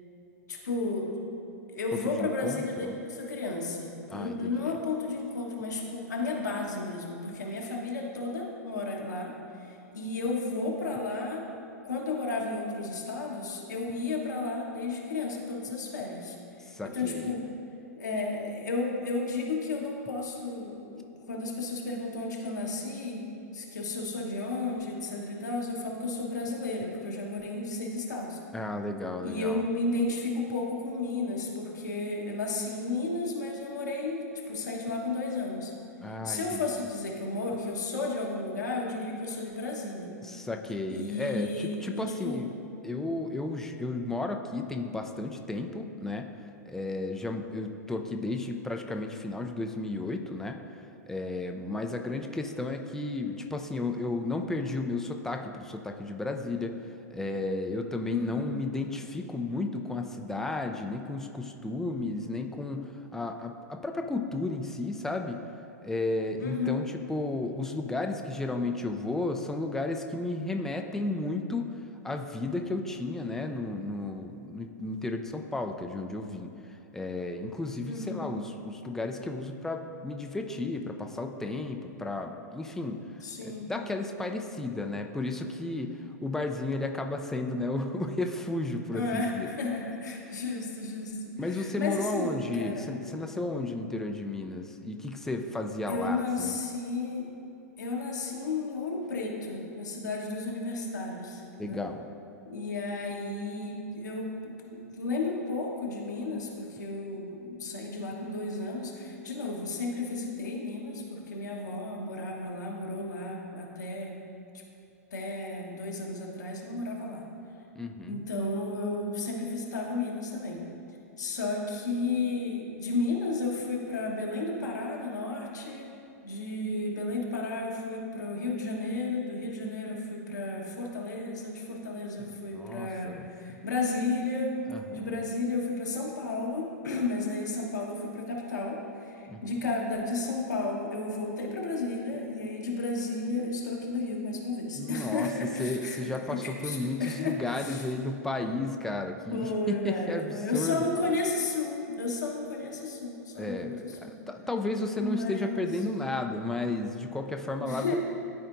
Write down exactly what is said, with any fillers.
Tipo, eu Ponto vou de pra Brasília desde que encontro? eu sou criança. Ah, N- Não é entendi. ponto de encontro, mas tipo, a minha base mesmo, porque a minha família toda mora lá e eu vou pra lá. Quando eu morava em outros estados, eu ia pra lá desde criança, todas as férias. Então, Saquei. tipo, é, eu, eu digo que eu não posso. Quando as pessoas perguntam onde que eu nasci, se que eu, se eu sou de onde, etc e tal, eu falo que eu sou brasileira, porque eu já morei em seis estados. Ah, legal, E eu legal. me identifico um pouco com Minas, porque eu nasci em Minas, mas eu morei, tipo, saí de lá com dois anos. Ah, Se eu fosse entendi. dizer que eu moro, que eu sou de algum lugar, eu diria que eu sou de Brasília. Saquei. É, tipo, tipo E, assim, tipo, eu, eu, eu moro aqui tem bastante tempo, né? É, já, eu tô aqui desde praticamente final de dois mil e oito, né? É, mas a grande questão é que, tipo assim, eu, eu não perdi o meu sotaque pro sotaque de Brasília. É, eu também não me uhum, identifico muito com a cidade, nem com os costumes, nem com a, a, a própria cultura em si, sabe? É, então, uhum, tipo, os lugares que geralmente eu vou são lugares que me remetem muito à vida que eu tinha, né, no, no, no interior de São Paulo, que é de onde eu vim. É, inclusive, sei lá, os, uhum, os lugares que eu uso para me divertir, para passar o tempo, para, enfim, é, dar sim. aquela espairecida, né? Por isso que o barzinho ele acaba sendo, né, o, o refúgio, por assim dizer. É. Justo, justo. Mas você Mas morou assim, aonde? Você, cara. você nasceu onde no interior de Minas? E o que que você fazia Eu lá, assim? nasci, eu nasci em Ouro Preto, na cidade dos universitários, né? Legal. E aí eu lembro um pouco de Minas, porque eu saí de lá com dois anos. De novo, sempre visitei Minas, porque minha avó morava lá, morou lá até, tipo, até dois anos atrás, ela morava lá. Uhum. Então eu sempre visitava Minas também. Só que de Minas eu fui para Belém do Pará, no norte. De Belém do Pará eu fui para o Rio de Janeiro. Do Rio de Janeiro eu fui para Fortaleza. De Fortaleza eu fui para Nossa. Brasília. De Aham. Brasília eu fui para São Paulo. Mas aí de São Paulo eu fui para a capital. De, Uhum. ca- de São Paulo eu voltei para Brasília. E aí de Brasília eu estou aqui no Rio mais uma vez. Nossa, você você já passou por muitos lugares aí do país, cara. Que, Foi, que velho, foi. Eu só absurdo. não conheço o Sul. Eu só não conheço o Sul. Só não conheço o Sul. Ta- Talvez você não esteja perdendo Mas. nada, mas de qualquer forma lá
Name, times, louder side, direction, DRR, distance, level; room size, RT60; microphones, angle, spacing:
voice 1, 0.5-1.1 1.7-9.3 9.7-11.4 11.8-16.3 16.8-17.4 17.9-28.4 29.2-35.7 36.2-40.1 40.8-42.5 58.1-58.5 66.4-66.8 77.8-78.2 83.2-83.7 88.9-92.9 95.9-97.3 97.8-101.8 102.4-114.2 115.1-117.2 118.1-120.6 121.2-125.9 126.2-134.5 134.9-147.8 149.3-154.2 155.0-155.7 157.6-158.0, left 3 dB, 80° left, -1 dB, 1.3 m, -33 dB
voice 2, 1.9-2.9 4.1-4.8 16.7-17.4 28.5-29.6 36.0-36.8 40.2-42.5 42.8-46.3 46.7-50.6 51.1-56.7 57.1-65.4 65.8-71.7 72.0-83.0 83.4-89.5 91.4-96.6 101.6-102.1 117.7-118.2 132.2-133.3 134.7-135.2 139.3-139.4 144.7-145.3 145.6-150.9 153.4-158.0, left 2 dB, 5° left, 4 dB, 0.4 m, -33 dB
13.0 x 4.3 x 2.6 m, 2.8 s
hypercardioid pair, 105°, 9 cm